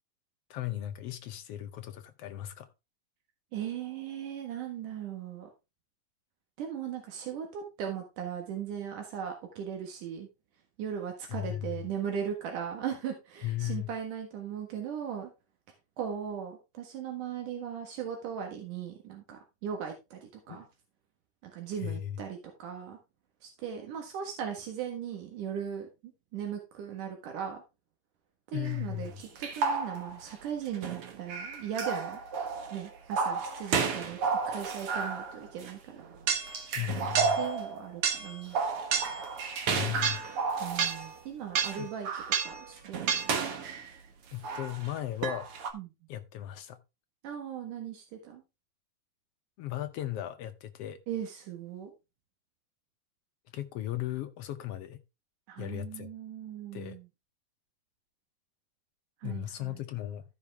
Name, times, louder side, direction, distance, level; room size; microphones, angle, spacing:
voice 1, 0.5-2.7 11.3-11.8 13.4-13.9 20.5-20.7 21.8-22.2 28.5-29.1 36.7-37.5 39.7-40.2 41.8-41.9 44.3-45.5 46.1-46.8 49.6-51.0 53.5-55.0 55.6-56.1 56.7-57.0 59.2-60.2, left 12 dB, 80° left, 1.4 m, -36 dB
voice 2, 3.5-5.5 6.6-10.3 10.8-15.3 16.0-20.7 21.4-23.0 23.4-25.9 26.3-27.6 28.5-29.1 29.4-32.2 32.7-34.2 34.5-36.1 37.4-38.6 40.6-42.1 42.4-43.1 45.7-45.9 47.2-48.4 51.1-51.9 55.5-57.1 59.2-59.8, right 8 dB, 85° right, 3.1 m, -38 dB
sound 1, 28.6-28.8 29.4-30.3 30.7-35.7 36.0-41.2 41.6-43.9 44.4-44.9 45.2-45.7, right 5 dB, 55° right, 2.1 m, -31 dB
14.5 x 5.7 x 3.4 m
omnidirectional pair, 3.6 m